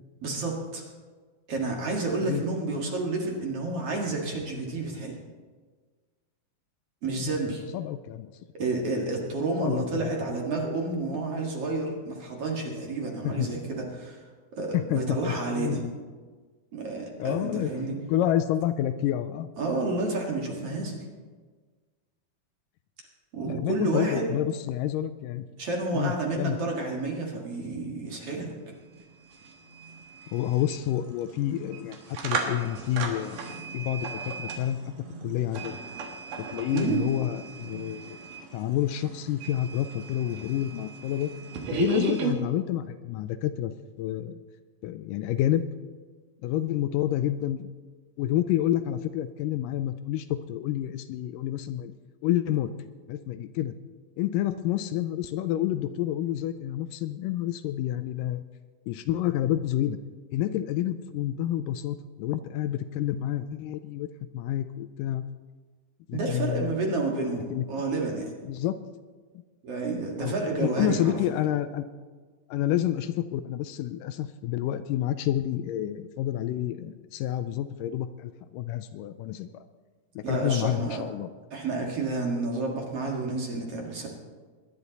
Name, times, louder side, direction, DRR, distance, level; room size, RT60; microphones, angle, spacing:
voice 1, 0.2-0.8 1.5-5.2 7.0-7.6 8.5-14.2 14.6-15.8 16.7-18.0 19.6-21.0 23.3-24.3 25.6-28.5 36.7-37.1 66.1-68.3 69.6-71.4 80.2-81.1 81.5-84.1, right 3 dB, 50° right, 0 dB, 2.6 m, -30 dB
voice 2, 7.7-8.3 9.6-10.1 13.2-13.5 14.7-15.9 17.2-17.7 18.1-19.5 23.5-25.5 25.9-26.6 30.3-34.8 35.2-35.8 36.4-38.2 38.5-41.3 41.7-43.7 44.0-44.4 44.8-45.6 46.4-47.7 48.2-51.9 52.2-52.7 53.1-53.7 54.2-58.4 58.9-60.0 60.3-64.1 64.3-65.2 66.1-66.7 67.3-67.7 68.4-68.8 70.2-70.3 70.6-71.9 72.5-79.5 80.2-81.3, left 12 dB, 80° left, 11 dB, 2.1 m, -29 dB
sound 1, 28.5-28.6 28.9-42.3, right 5 dB, 70° right, 3.1 m, -36 dB
21.0 x 10.5 x 4.1 m, 1.4 s
omnidirectional pair, 4.0 m